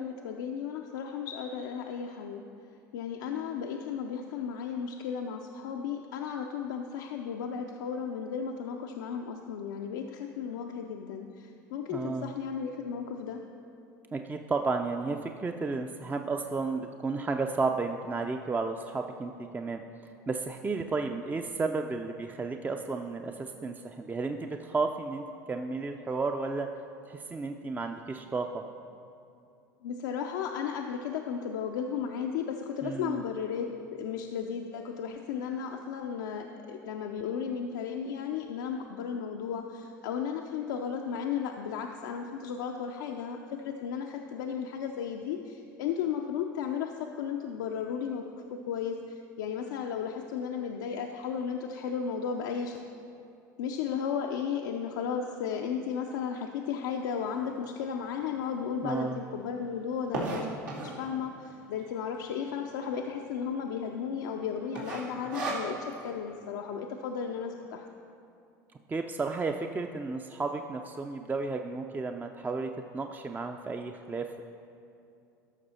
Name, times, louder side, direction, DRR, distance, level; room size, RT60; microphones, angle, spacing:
voice 1, 0.0-2.4 2.9-13.4 29.8-52.8 53.6-60.5 60.8-67.9, left 7 dB, 80° left, 2 dB, 0.6 m, -34 dB
voice 2, 11.9-12.3 14.1-19.8 20.3-26.7 27.1-28.6 32.8-33.3 58.8-59.2 68.9-74.3, right 4 dB, 20° right, 5 dB, 0.5 m, -33 dB
sound 1, 57.6-57.7 58.3-58.4 58.6-58.7 59.0-61.1 61.7-62.2 62.5-62.6 62.8-62.9 63.4-63.8 64.1-64.4 64.7-66.0, right 3 dB, 85° right, 2.6 m, -35 dB
13.0 x 6.0 x 4.3 m, 2.6 s
hypercardioid pair, 80°, 10 cm